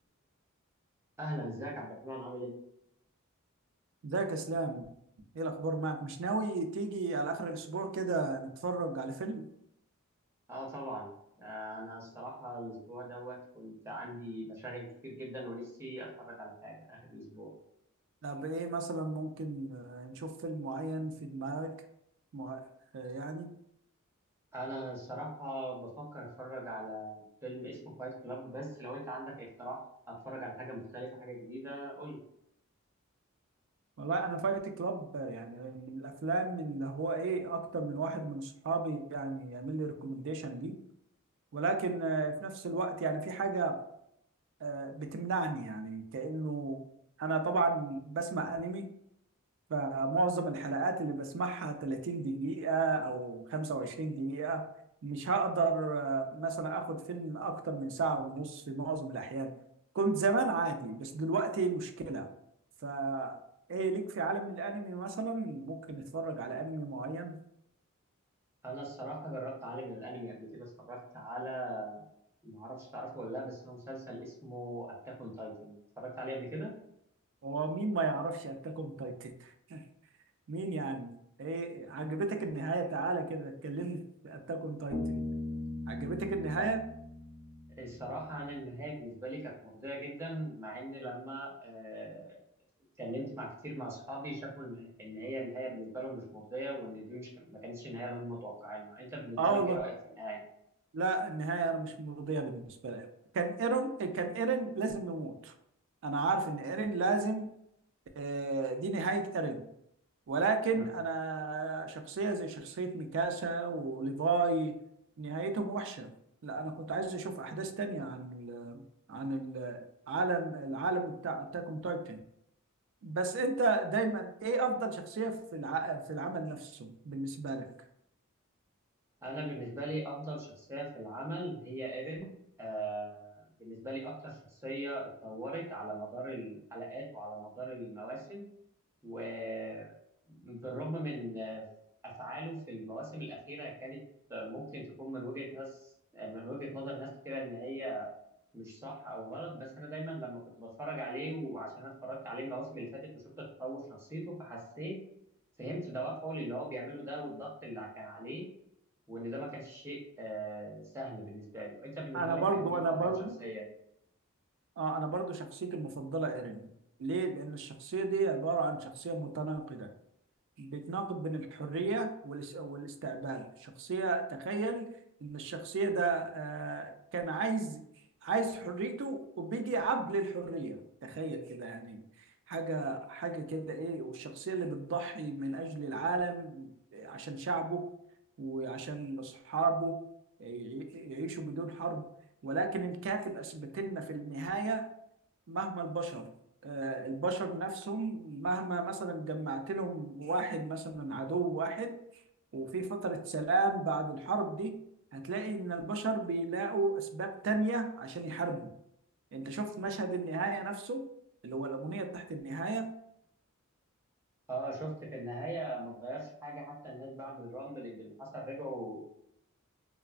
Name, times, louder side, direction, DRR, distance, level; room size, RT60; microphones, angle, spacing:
voice 1, 1.2-2.5 10.5-11.1 11.4-17.5 24.5-29.8 30.1-32.2 68.6-72.1 72.4-76.7 86.6-86.7 87.8-92.4 93.0-100.4 110.7-110.9 129.2-138.5 139.0-139.9 140.3-141.6 142.0-144.0 144.3-145.9 146.1-148.1 148.5-155.0 155.6-158.5 159.1-163.1 163.4-163.6 214.5-219.1, right 1 dB, 10° right, -3 dB, 0.7 m, -41 dB
voice 2, 4.0-4.8 5.3-9.5 18.2-21.7 22.3-22.6 22.9-23.5 34.0-40.8 41.5-43.8 44.6-46.8 47.2-48.9 49.7-54.6 55.0-59.5 59.9-62.3 62.8-63.4 63.7-67.4 77.4-79.8 80.5-81.1 81.4-85.2 85.9-86.8 99.4-99.8 100.9-103.1 103.3-105.5 106.0-107.5 108.2-109.7 110.3-114.7 115.2-116.1 116.4-118.8 119.1-122.2 123.0-127.7 162.1-163.4 164.8-166.7 167.0-169.9 170.6-174.9 175.2-177.8 178.2-182.0 182.5-187.9 188.4-190.0 190.4-192.1 192.4-194.9 195.5-196.3 196.6-202.0 202.5-204.8 205.1-208.7 209.3-211.1 211.4-212.9, right 3 dB, 60° right, 7 dB, 0.4 m, -34 dB
Bass guitar, 84.9-88.4, left 2 dB, 55° left, 1.4 m, -39 dB
3.2 x 2.0 x 2.3 m, 0.74 s
head